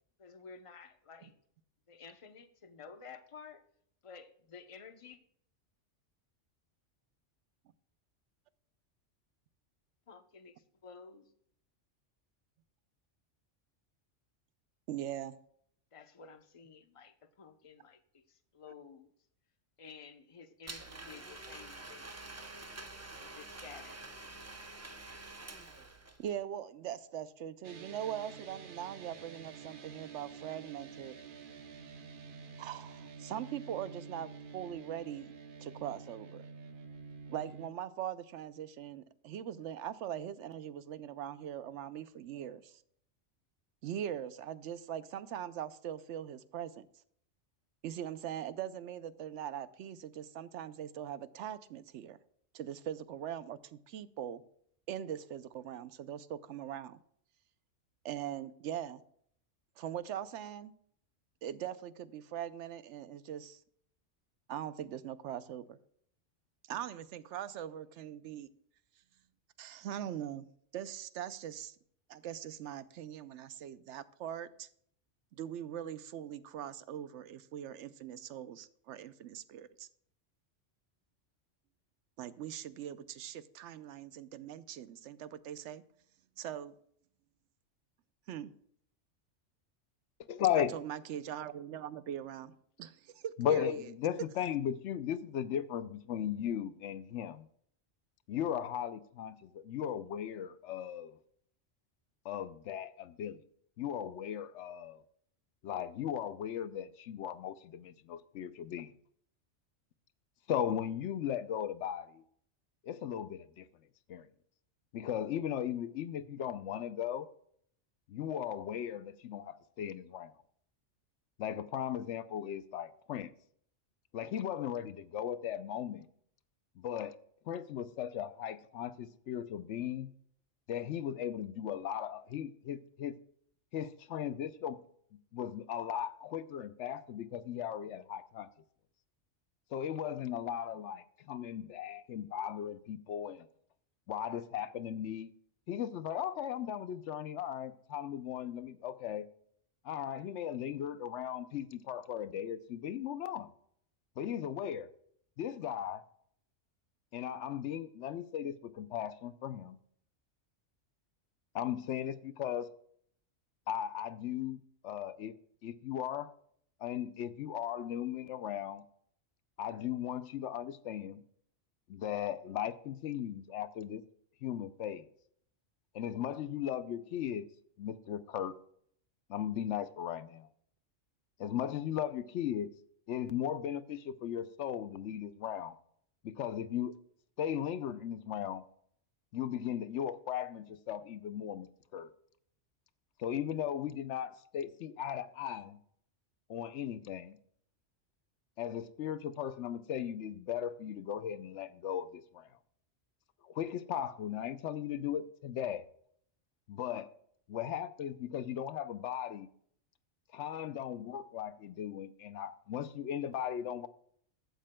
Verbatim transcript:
because we're not like the infinite to know that part. But the energy pumpkin explodes. Yeah. That's what I'm seeing. Like the pumpkin like explodes, and his energy is the same place. It's scattered. Yeah, well, that's that's true too. You know what else? What I'm, now y'all bringing up something here about fragmented. Some people are just not fully ready to cross over. Like when my father transitioned, he was. Lin- I feel like his energy was linking around here around me for years. Years. I just like sometimes I'll still feel his presence. You see what I'm saying? It doesn't mean that they're not at peace. It just sometimes they still have attachments here to this physical realm or to people in this physical realm. So they'll still come around. And yeah, from what y'all saying, it definitely could be fragmented. And it's just, I don't think there's no crossover. I don't even think crossover can be, I don't know. This, that's just, I guess that's my opinion when I say that part. Do we really fully cross over if we are infinite souls or infinite spirits? Like we should be able to shift timelines and dimensions. Ain't that what they say? So, hmm. It's I told like, my kids, y'all already know I'm gonna be around. but Period. that's the thing. But you, this is the difference between you and him. You are highly conscious. You're aware of of that ability. You are aware of, like, you are aware that you are multidimensional spiritual being. So when you let go of the body, it's a little bit of different experience. Because even though even even if you don't want to go, you are aware that you don't have to stay in this realm. Like a prime example is like Prince. Like he wasn't ready to go at that moment, but Prince was such a high conscious spiritual being that he was able to do a lot of he his his his transitional was a lot quicker and faster because he already had high consciousness. So it wasn't a lot of like coming back and bothering people and why this happened to me. He just was like, okay, I'm done with this journey. All right, time to move on. Let me okay. All right. He may have lingered around P C Park for a day or two, but he moved on. But he's aware. This guy, and I, I'm being, let me say this with compassion for him. I'm saying this because I, I do, uh, if if you are, and if you are looming around, I do want you to understand that life continues after this human phase. And as much as you love your kids, Mister Kirk, I'm gonna be nice for right now. As much as you love your kids, it is more beneficial for your soul to leave this realm. Because if you stay lingered in this realm, you'll begin to you'll fragment yourself even more, Mister Kirk. So even though we did not stay see eye to eye on anything, as a spiritual person, I'm gonna tell you it's better for you to go ahead and let go of this realm. Quick as possible. Now I ain't telling you to do it today. But what happens because you don't have a body, time don't work like it do, and, and I, once you in the body, it don't work.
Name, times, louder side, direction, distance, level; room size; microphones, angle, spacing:
voice 1, 0.2-1.3 1.9-3.6 4.0-5.2 10.1-11.3 15.9-19.1 19.8-22.1 23.2-24.0, left 5 dB, 35° left, 0.7 m, -53 dB
voice 2, 14.9-15.4 26.2-31.2 32.6-35.3 35.6-36.4 37.3-42.8 43.8-46.9 47.8-52.2 52.5-54.4 54.9-57.0 58.0-59.0 59.8-60.7 61.4-63.6 64.5-65.8 66.7-68.5 69.6-70.5 70.7-71.8 72.1-74.7 75.3-79.9 82.2-85.8 86.4-86.8 88.3-88.5 90.7-93.9, right 10 dB, 75° right, 0.9 m, -41 dB
Domestic sounds home sounds, 20.7-26.3, right 2 dB, 20° right, 0.4 m, -47 dB
sound 1, 27.6-37.7, right 5 dB, 50° right, 0.8 m, -49 dB
voice 3, 90.3-90.8 93.4-97.5 98.3-101.2 102.2-103.4 103.8-105.0 105.6-108.9 110.5-112.2 112.8-113.7 114.1-114.3 114.9-117.3 118.1-120.3 121.4-123.3 124.1-126.1 126.8-127.1 127.5-130.1 130.7-133.1 133.7-134.8 135.3-138.5 139.7-143.5 144.1-145.3 145.7-149.3 149.8-153.5 154.2-154.9 155.4-156.0 157.1-159.8 161.5-162.7 163.7-165.4 165.6-166.3 166.8-168.8 169.6-171.2 171.9-174.0 174.4-175.1 175.9-177.5 177.8-178.6 179.3-180.5 181.4-182.7 183.1-185.8 186.2-186.9 187.4-188.6 189.3-191.7 191.9-192.1 193.2-195.8 196.5-197.4 198.6-202.5 203.4-205.8 206.7-207.1 207.5-209.5 210.3-213.9, left 10 dB, 75° left, 0.9 m, -37 dB
15.0 x 11.5 x 2.2 m
omnidirectional pair, 1.2 m